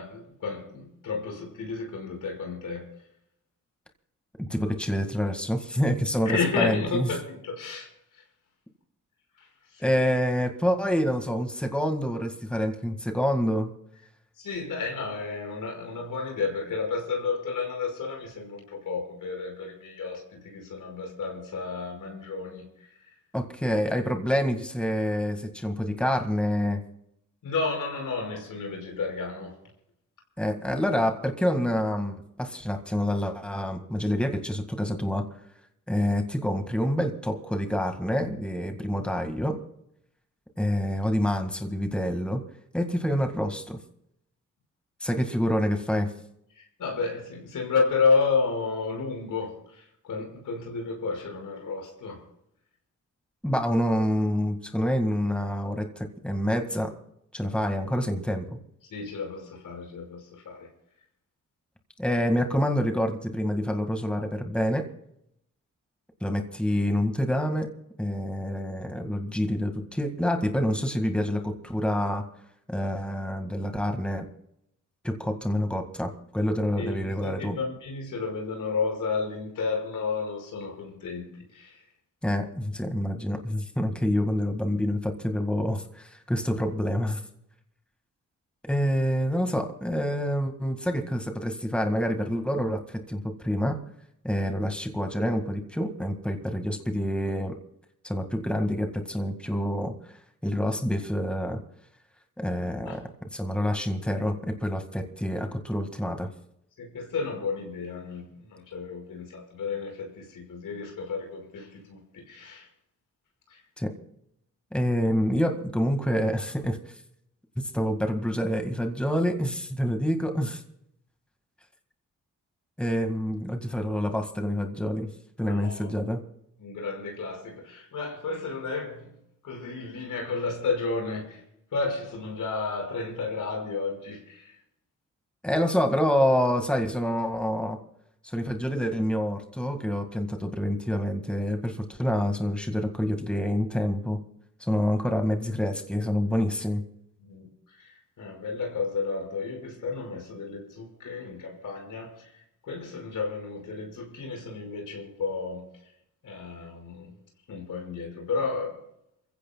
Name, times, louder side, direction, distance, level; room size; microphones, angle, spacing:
voice 1, 0.0-2.9 6.2-8.2 9.4-10.0 14.4-22.9 27.4-29.5 46.6-52.2 58.9-60.7 76.8-81.8 102.8-103.0 106.8-112.7 113.5-113.6 125.5-125.9 126.6-129.1 129.4-131.4 131.7-134.6 147.2-155.6 156.2-157.1 157.5-158.8, left 4 dB, 90° left, 5.4 m, -32 dB
voice 2, 4.4-7.1 9.8-13.7 23.3-26.8 30.4-35.2 35.9-39.6 40.6-42.4 42.7-43.8 45.0-46.1 53.4-56.9 57.3-58.5 62.0-64.9 66.2-67.7 68.0-72.3 72.7-74.3 75.0-77.6 82.2-87.2 88.6-93.8 94.2-97.5 98.0-99.9 100.4-101.6 102.4-103.0 103.3-106.3 113.8-113.9 114.7-116.8 117.7-120.6 122.8-125.1 125.4-126.2 135.4-137.8 138.2-144.2 144.6-146.8, equal, 5° left, 1.9 m, -27 dB
28.0 x 15.5 x 2.3 m
cardioid pair, 85°, 31 cm